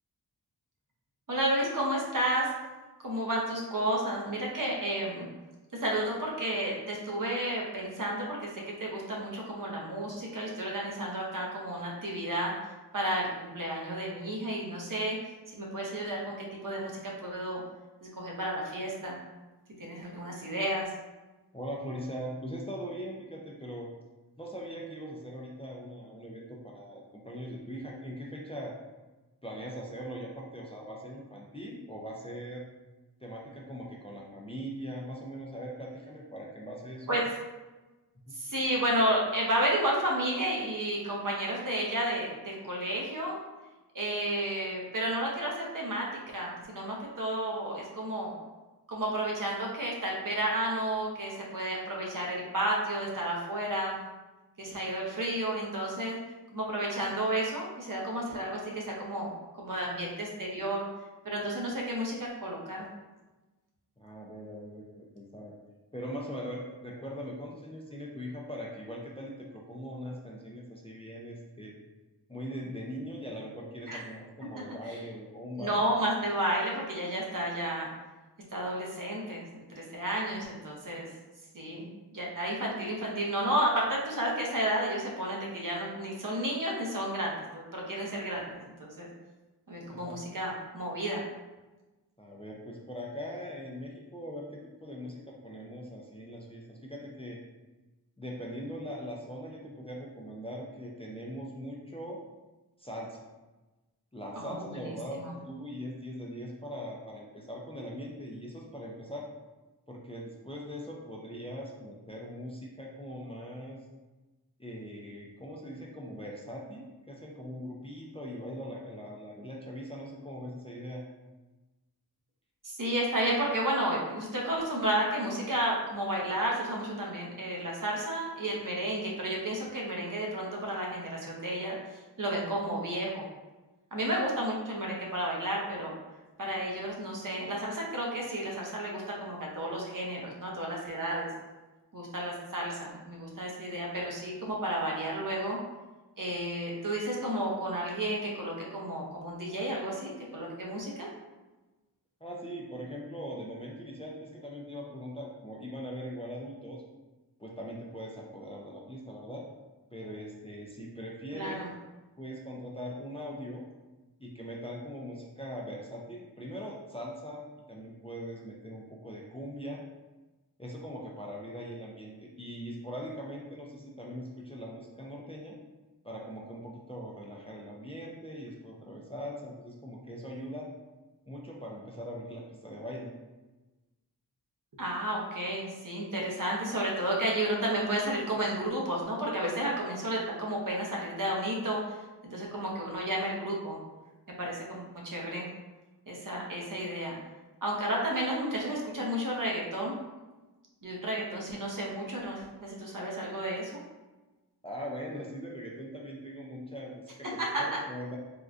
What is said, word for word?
Hola Luis, ¿cómo estás? ¿Cómo van tus cosas? Mira que em, te saludo porque te estuve pensando, porque sé que te gusta mucho como la música y estoy organizando acá como una actividad para el cumpleaños de mi hija y no sé si me puedes ayudar con qué tipo de música puedo escoger para la fiesta, si tienes algunas ideas. Hola Florisa, pues he estado bien, fíjate, pero no sabía que ibas a hacer ahorita una, un evento para el cumpleaños de tu hija. ¿En qué fecha planeas hacerlo? Y aparte, o sea, ¿va a ser infantil o va a ser temática como que con la familia? Más o menos, a ver, platícame para que en base a eso. Pues Ujú. sí, bueno, eh, va a haber igual familia y, y compañeros de ella de- del colegio, eh, pero no lo quiero hacer temática, sino más que todo es como, como aprovechando que está el verano, que se puede aprovechar el patio de estar afuera, que se ha ido el frío, entonces como aprovechando eso, quisiera como hacer algo así que sea como, como de ambiente exterior, pero entonces no sé qué música colocar. Ah, a ver, a ver, déjame pensar. Pero más o menos, a ver, recuérdame, ¿cuántos años tiene tu hija para que igual qué tal y te propongo unas canciones así bien, este, muy de, de niño y a lo mejor quieres algo más como de baile, de rumba? No, más de baile, porque ella ya está ya está adolescente, de trece años, entonces sí, ya está infantil, infantil. No, no, aparte tú sabes que a esa edad ellos se ponen de que ya no ni son niños ni son grandes, entonces, pero quieren ser grandes, entonces, también como música movida. A ver, pues por acá en México, a ver qué tipo de música ponemos así en las fiestas. Fíjate que dependiendo la, la zona, yo te podría recomendar que tenemos mucho salsa. La Oh, salsa, la verdad, buenísimo. uy, es diez de diez para, para empezar con el ambiente y eso es para empezar, porque después de eso podrías meter música como más, eh, ¿cómo se dice? Como versátil, que hacen como un grupito y baila la, la, la, la chaviza, no sé cómo ves esa idea. Sí, está bien, porque bueno, yo estoy acostumbrada a que música como bailar, se usa mucho también eh, la salsa y el merengue, pero yo pienso que el merengue de pronto para la generación de ella lo ven como viejo. A mí me gusta mucho el merengue para bailar, pero para ellos, no sé. La salsa creo que sí, la salsa le gusta como que a todos los géneros, ¿no? A todas las edades. Me gusta la salsa, me gusta esa idea, pero sí como para variar luego. Eh, tú dices como con alguien que coloque como, como un D J, algo así, que coloque música. Ah, sí, por ejemplo, de momento inicial, es que también te iba a preguntar, como iban a ver igual adultos, pues también te puedes apoderar de la fiesta, ¿verdad? Pero este, si prefieres, Claro. puedes contratar un audio y que metan como música versátil. Primero salsa y también puedes meter un poco de cumbia, eso como que para abrir ahí el ambiente. Y esporádicamente, no sé si también escuches la música norteña, para como que un poquito relajar el ambiente y después otra vez salsa, entonces como que eso ayuda mucho para empezar a abrir la pista de baile. Ah, ok, sí, interesante. Y sobre todo que allí uno también puede salir como en grupos, ¿no? Porque a veces al comienzo les da como pena salir de a unito, entonces como que uno llama el grupo. Me parece como chévere esa, esa idea. Aunque ahora también los muchachos escuchan mucho reggaetón. Yo el reggaetón sí no sé mucho, no sé si tú sabes algo de eso. Ah, bueno, sí, de reggaetón también tengo mucha música que te puedo recomendar.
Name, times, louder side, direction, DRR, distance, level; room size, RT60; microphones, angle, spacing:
voice 1, 1.3-2.5 3.0-5.3 5.7-8.5 8.8-12.5 12.9-15.2 15.5-17.6 18.0-19.2 19.8-20.9 37.1-37.2 38.3-43.4 43.9-46.1 46.3-48.3 48.9-54.0 54.6-56.2 56.5-59.3 59.6-60.9 61.2-62.9 73.9-74.0 75.6-77.9 78.5-81.1 81.5-81.8 82.1-89.1 89.7-91.2 104.4-104.6 105.1-105.2 122.6-133.3 133.9-135.9 136.4-141.3 141.9-145.6 146.2-151.1 161.3-161.7 184.8-192.0 192.2-193.8 194.4-195.5 196.1-197.2 197.6-199.9 200.8-203.8 207.4-207.6, right 1 dB, 50° right, -3 dB, 0.7 m, -32 dB
voice 2, 21.5-23.9 24.4-28.7 29.4-32.6 33.2-37.2 38.3-38.4 64.0-65.5 65.9-71.7 72.3-75.8 89.9-90.2 92.2-97.4 98.2-102.2 102.8-103.2 104.1-109.3 109.9-113.8 114.6-121.0 152.2-156.8 157.4-159.4 159.9-161.6 162.2-163.6 164.2-167.4 167.7-169.8 170.6-175.6 176.0-180.7 181.3-183.1 204.6-208.2, equal, 15° left, -2 dB, 0.4 m, -41 dB
3.6 x 2.2 x 2.4 m, 1.1 s
wide cardioid pair, 55°, 41 cm